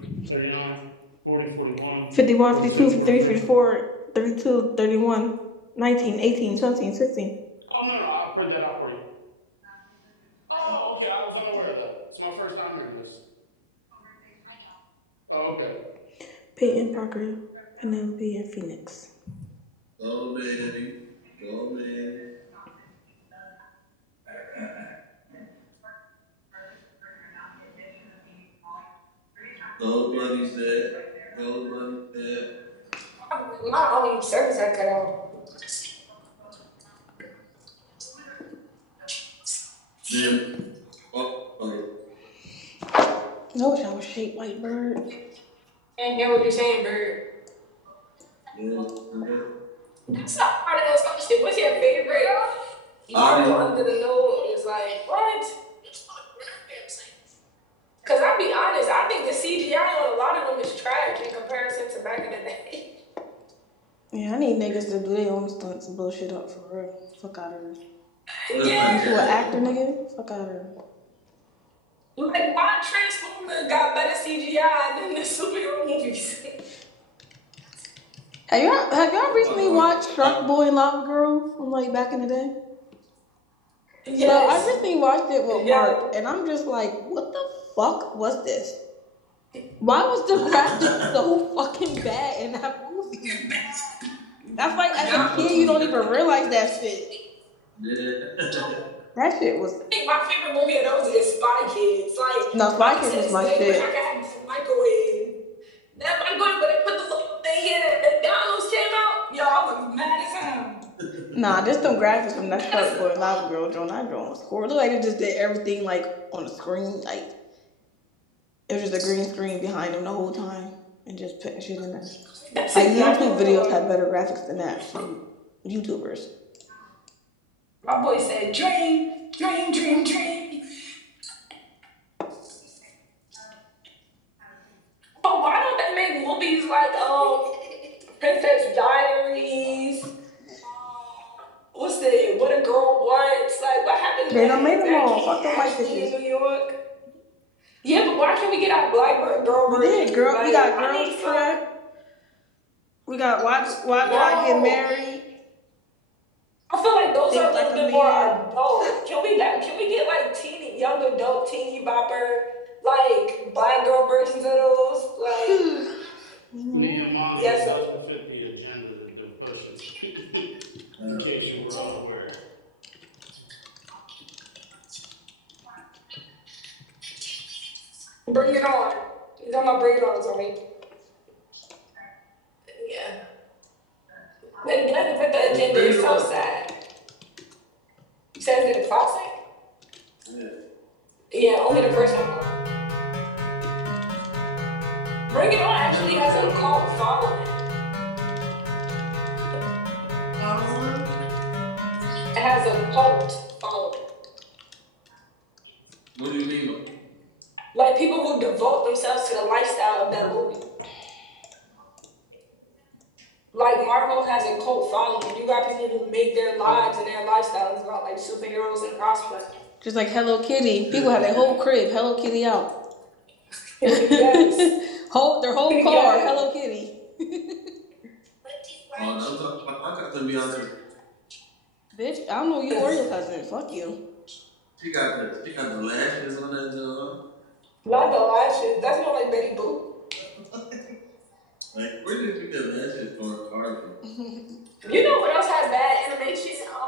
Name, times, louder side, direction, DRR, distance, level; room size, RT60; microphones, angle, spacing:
voice 1, 0.3-0.8 1.2-2.1 2.5-3.3 7.7-9.0 10.5-13.2 14.4-14.8 15.3-15.8 17.5-17.9 166.7-170.5 171.1-172.4 181.5-181.6 195.9-197.0 210.1-210.3 216.6-216.8, equal, 90° right, 4 dB, 0.3 m, -28 dB
voice 2, 2.1-3.8 4.1-5.3 5.8-7.3 16.2-17.4 17.8-19.0 19.3-19.4 32.9-33.0 42.4-43.2 43.5-45.0 64.1-66.9 67.3-67.7 68.8-70.0 70.3-70.7 76.6-76.8 78.5-82.5 84.3-87.5 87.8-88.7 89.8-93.4 94.6-97.1 99.2-99.7 102.5-103.8 111.3-116.1 116.3-117.2 118.7-120.7 121.1-122.1 122.7-125.2 125.6-126.3 139.6-139.8 140.0-140.1 140.5-140.6 144.3-146.1 149.7-151.6 153.1-155.2 157.3-158.3 158.8-158.9 165.2-167.0 210.8-211.2 219.8-222.7 223.8-226.9 227.2-227.4 232.0-234.0 244.0-244.6, left 3 dB, 15° left, 4 dB, 0.4 m, -23 dB
voice 3, 20.0-20.9 21.4-22.2 22.5-22.7 23.3-23.5 24.3-24.9 25.3-25.4 26.5-26.7 27.0-27.9 28.6-28.8 29.4-32.5 36.4-36.5 38.1-38.4 39.0-39.1 40.1-40.4 41.1-41.3 41.6-41.8 48.5-48.8 49.1-49.5 53.1-53.5 68.5-69.5 79.2-79.8 80.2-80.3 90.3-90.9 95.1-95.7 97.8-98.8 111.0-111.1 126.7-126.9 133.3-133.5 134.4-134.6 171.0-171.3 173.9-174.0 175.6-175.8 181.9-182.1 184.1-184.2 184.5-184.7 185.5-186.2 190.2-190.5 200.4-201.0 206.2-206.7 211.8-211.9 220.9-221.1 229.0-230.7 234.8-237.1 240.2-240.3 240.5-240.8 241.7-243.9, right 1 dB, 60° right, -3 dB, 1.3 m, -28 dB
voice 4, 33.3-35.1 35.7-35.9 39.1-39.2 39.5-39.6 40.0-40.3 46.0-47.1 50.1-52.7 53.1-55.5 56.1-57.1 58.1-62.8 68.3-69.6 72.2-76.4 84.1-84.8 85.5-86.1 93.2-94.1 94.4-94.6 94.9-95.3 96.5-96.6 98.5-98.7 99.9-105.3 106.0-110.8 112.5-113.4 119.0-119.1 122.0-123.7 124.7-125.0 127.8-129.0 129.3-130.9 131.2-131.3 135.2-137.5 138.2-140.1 140.6-141.4 141.7-146.6 147.8-151.6 154.0-155.0 156.7-162.4 162.8-165.6 166.0-166.4 167.4-167.9 169.8-170.0 171.7-171.9 174.1-174.2 174.9-175.0 176.5-176.7 177.0-177.7 178.3-179.0 179.4-180.5 182.8-183.1 184.6-186.6 188.4-189.3 191.3-192.5 195.3-197.5 202.1-203.4 203.6-204.0 207.7-210.5 213.5-219.4 223.5-224.4 225.7-226.3 228.4-229.3 232.7-233.0 234.3-234.4 237.8-239.8 244.8-246.8, equal, 10° right, -2 dB, 1.1 m, -22 dB
sound 1, 191.7-203.2, equal, 45° left, 1.2 m, -28 dB
5.1 x 3.5 x 2.7 m, 1.0 s
figure-of-eight pair, 90°, 0 cm